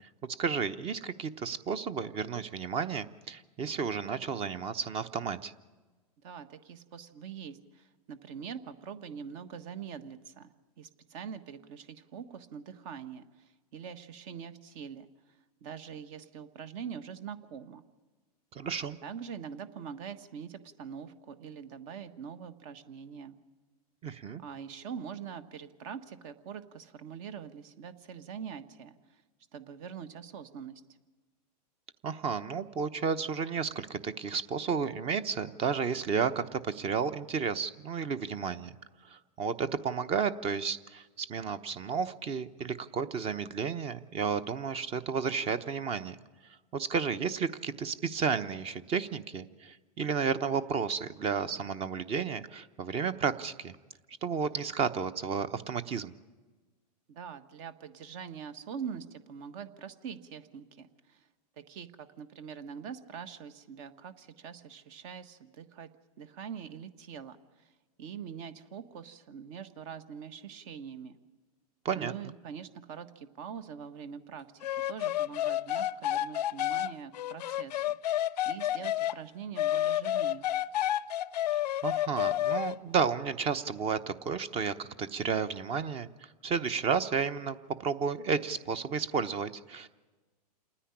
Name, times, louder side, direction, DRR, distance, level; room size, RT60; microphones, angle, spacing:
voice 1, 0.4-5.5 18.5-19.0 24.0-24.4 32.0-38.7 39.1-46.2 46.7-53.8 54.2-56.1 71.8-72.1 81.8-89.9, right 6 dB, 30° right, 14 dB, 0.9 m, -32 dB
voice 2, 6.2-17.8 19.0-23.4 24.4-29.2 29.5-31.0 57.1-61.3 61.7-65.9 66.2-67.7 68.0-71.2 71.9-77.9 78.4-80.5, right 7 dB, 55° right, 11 dB, 1.5 m, -44 dB
sound 1, 74.6-79.2 79.6-82.8, left 12 dB, 85° left, 0.5 m, -30 dB
28.0 x 10.0 x 9.9 m, 1.3 s
hypercardioid pair, 130°, 20 cm